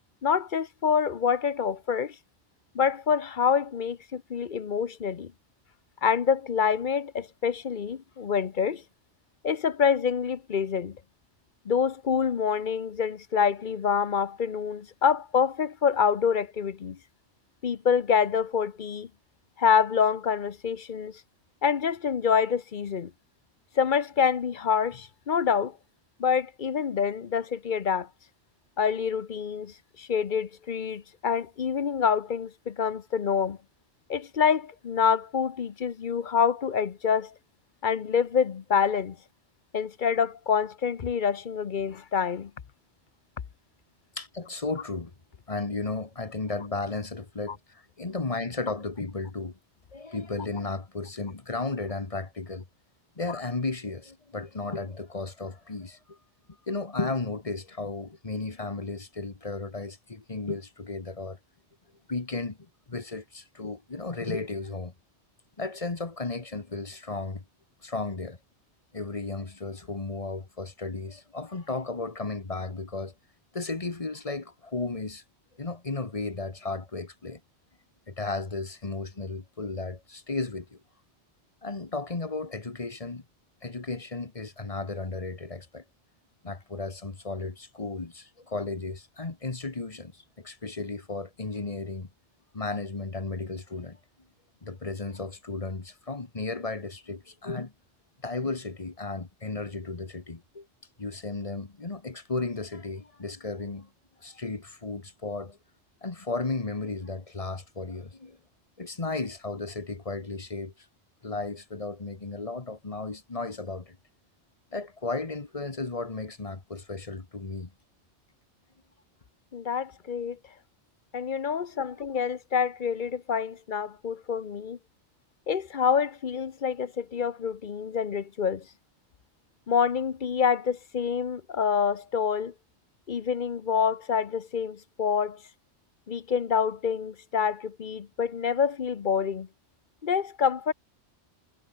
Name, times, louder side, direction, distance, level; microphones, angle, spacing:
voice 1, 0.2-2.2 2.7-5.3 6.0-8.8 9.4-11.0 11.7-17.0 17.6-19.1 19.6-21.1 21.6-23.1 23.8-25.8 26.2-28.1 28.8-33.6 34.1-37.3 37.8-39.2 39.7-42.5 119.5-120.4 121.1-124.8 125.5-128.6 129.7-132.5 133.1-135.4 136.1-139.5 140.0-140.7, left 7 dB, 50° left, 0.9 m, -26 dB
voice 2, 44.2-45.1 45.5-49.6 49.9-52.6 53.2-56.2 56.7-61.4 62.1-64.9 65.6-67.4 67.8-68.4 68.9-73.1 73.5-75.2 75.6-77.4 78.1-80.8 81.6-83.2 83.6-85.8 86.4-92.1 92.5-94.0 94.6-97.7 98.2-100.7 101.0-103.9 104.2-105.6 106.0-108.4 108.8-110.7 111.2-114.0 114.7-117.7, left 3 dB, 30° left, 1.5 m, -34 dB
omnidirectional pair, 1.2 m